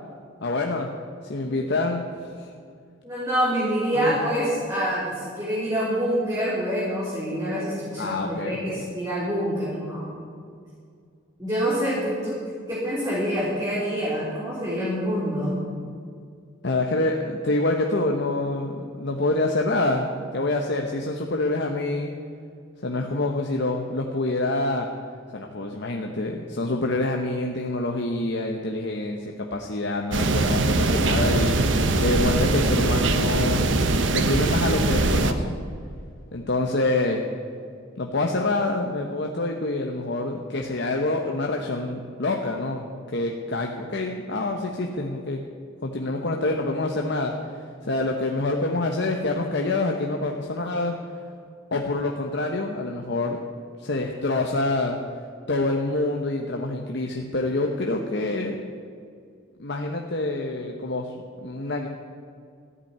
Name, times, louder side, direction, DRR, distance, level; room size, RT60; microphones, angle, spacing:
voice 1, 0.4-0.9 1.2-2.5 4.0-4.2 8.0-8.8 16.6-20.1 20.3-22.1 22.8-24.9 25.3-31.6 31.9-33.7 34.1-35.5 36.3-37.2 38.0-42.8 43.1-45.4 45.8-47.3 47.8-50.9 51.7-53.4 53.8-55.0 55.5-58.5 59.6-61.1 61.4-61.9, left 2 dB, 55° left, 1 dB, 1.1 m, -26 dB
voice 2, 3.0-10.1 11.4-12.4 12.7-15.6, equal, 20° right, -9 dB, 4.1 m, -26 dB
Jacinta Cain Atmos, 30.1-35.3, right 2 dB, 65° right, 1.0 m, -22 dB
14.0 x 8.3 x 10.0 m, 2.2 s
head